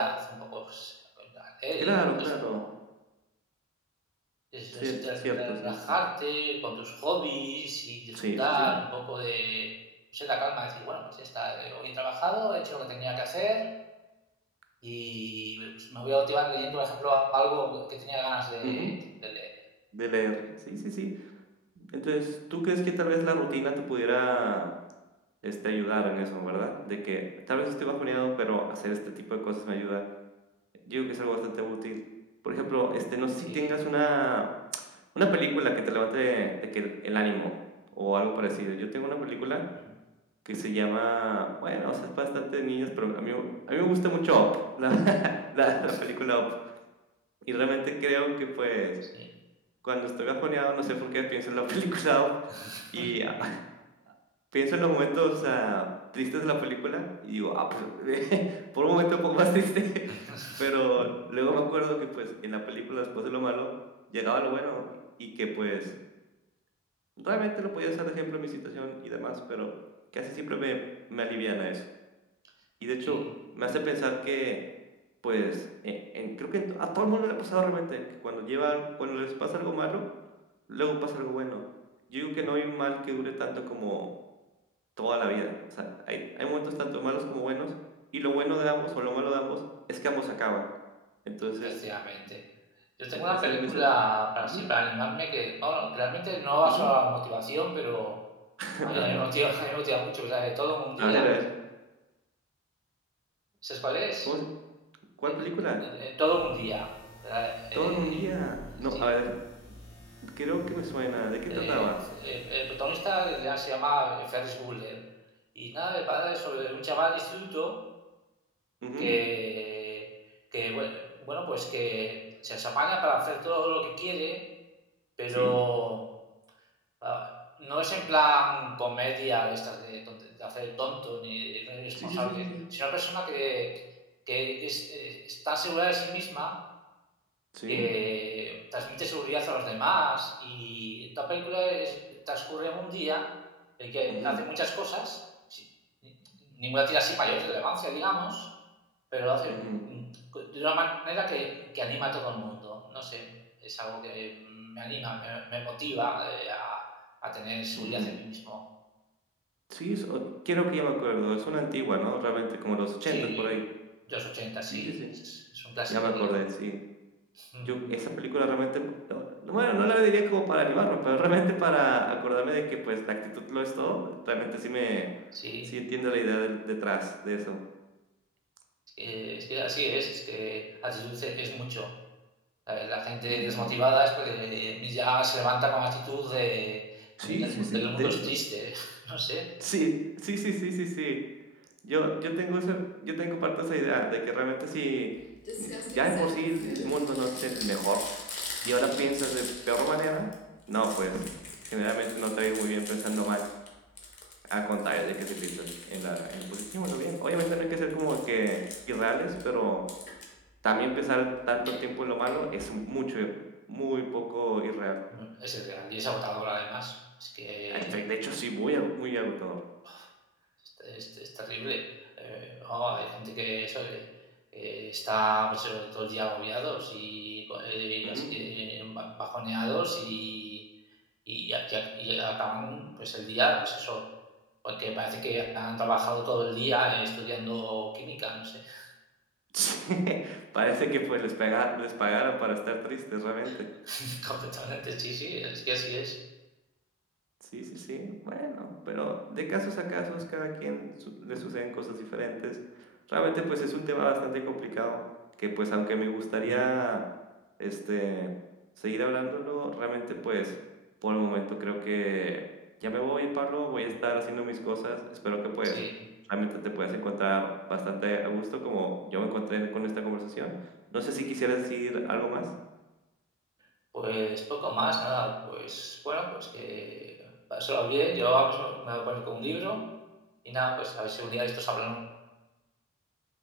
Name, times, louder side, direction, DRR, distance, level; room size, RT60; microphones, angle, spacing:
voice 1, 0.0-2.7 4.5-9.7 10.1-13.7 14.8-18.9 19.2-19.5 33.5-33.7 49.1-49.3 52.6-53.1 60.3-60.7 61.0-61.1 73.0-73.2 91.6-92.4 93.0-98.2 98.8-101.3 103.6-104.3 105.3-105.4 105.9-106.9 107.2-108.2 109.0-109.1 111.5-111.8 112.1-115.0 115.6-117.8 119.0-120.1 120.5-124.4 125.2-126.1 127.0-127.3 127.6-133.7 134.3-136.6 137.7-142.0 142.3-143.3 143.8-145.2 145.5-145.6 146.6-148.5 149.1-153.3 153.6-156.8 157.2-158.6 163.1-163.6 164.1-166.2 167.4-167.7 175.3-175.8 179.0-181.9 182.7-189.5 198.6-198.8 215.1-218.0 219.8-220.1 220.8-221.9 222.2-224.1 224.5-230.6 231.3-234.0 234.6-238.9 243.4-243.6 243.9-246.2 256.5-256.6 265.6-265.9 273.9-279.8 280.5-282.0, right 2 dB, 20° right, 1 dB, 0.4 m, -31 dB
voice 2, 1.8-2.6 4.7-5.3 5.6-5.7 8.1-8.7 18.6-18.9 19.9-21.1 21.8-24.7 25.4-29.0 29.3-30.0 30.9-32.0 32.4-34.5 35.2-37.6 38.0-39.6 40.5-46.7 47.5-49.0 49.8-52.4 52.9-53.6 54.5-55.9 56.1-60.3 60.6-63.7 64.1-64.8 65.2-66.0 67.2-69.7 70.1-70.8 71.1-71.8 72.8-73.2 73.5-74.6 75.2-80.0 80.7-81.6 82.1-84.1 85.0-87.7 88.1-89.6 89.9-90.6 91.4-91.7 93.1-93.9 94.4-94.6 96.7-96.9 98.6-99.2 101.0-101.4 104.3-104.4 105.2-105.8 107.7-109.3 110.2-112.0 118.8-119.1 125.3-125.5 131.9-132.6 137.5-137.8 144.1-144.4 149.5-149.8 157.8-158.1 159.7-163.6 164.7-165.1 165.9-166.8 167.6-168.8 169.1-175.1 175.7-177.6 183.3-183.7 187.2-188.3 189.6-189.9 190.2-191.2 191.8-195.1 195.6-198.1 198.6-200.3 200.7-201.3 201.6-203.4 204.5-208.6 208.9-209.8 210.6-213.3 213.7-215.0 217.7-219.6 228.0-228.3 239.5-243.5 247.5-250.9 251.2-252.6 253.1-255.0 255.4-257.0 257.6-258.3 258.8-260.6 261.0-262.4 262.8-265.8 266.3-266.5 266.8-270.5 270.9-272.4, right 3 dB, 85° right, 6 dB, 0.4 m, -29 dB
sound 1, 106.2-113.4, equal, 90° left, 1.2 m, -50 dB
Crumpling crinkling, 195.1-195.2 195.4-200.3 200.6-203.7 204.0-207.6 207.9-209.4 209.9-210.3 211.4-211.7 212.3-212.4 212.6-212.7 212.9-213.0, left 3 dB, 40° left, 0.5 m, -41 dB
2.8 x 2.8 x 3.5 m, 1.0 s
head